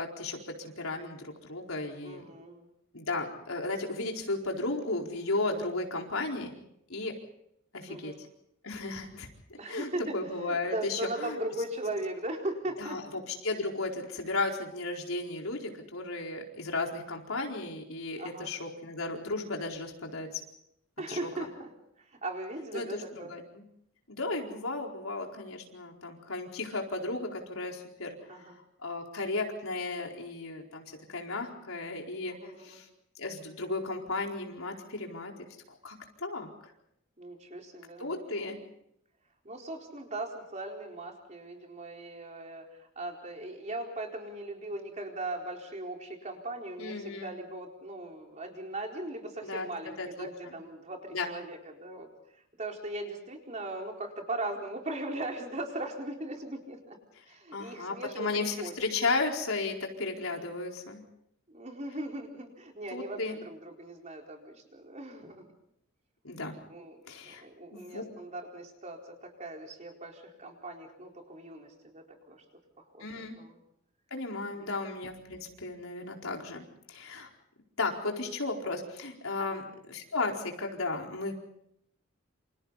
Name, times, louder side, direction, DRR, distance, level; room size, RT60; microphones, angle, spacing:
voice 1, 0.0-2.2 2.9-6.6 6.9-7.2 7.7-8.1 8.6-9.3 9.7-11.4 12.8-20.4 21.1-21.3 22.7-23.6 24.1-28.5 28.8-32.9 33.2-35.3 35.8-36.5 38.0-38.6 46.8-47.3 49.4-49.7 50.0-50.5 51.1-51.3 57.5-61.0 62.9-63.4 66.2-66.6 67.1-67.4 67.7-68.0 73.0-73.4 74.1-77.3 77.8-79.6 79.9-81.3, left 3 dB, 90° left, 1 dB, 4.5 m, -34 dB
voice 2, 2.0-2.7 7.9-8.2 9.6-10.2 10.4-13.2 18.2-18.5 21.0-21.7 22.0-23.3 28.3-28.5 32.3-32.8 37.2-38.5 39.4-57.0 57.3-58.7 61.5-65.4 66.7-72.4 72.8-73.6 74.5-74.6 79.4-79.6, right 1 dB, 35° right, 1 dB, 4.4 m, -39 dB
28.0 x 28.0 x 4.2 m, 0.75 s
head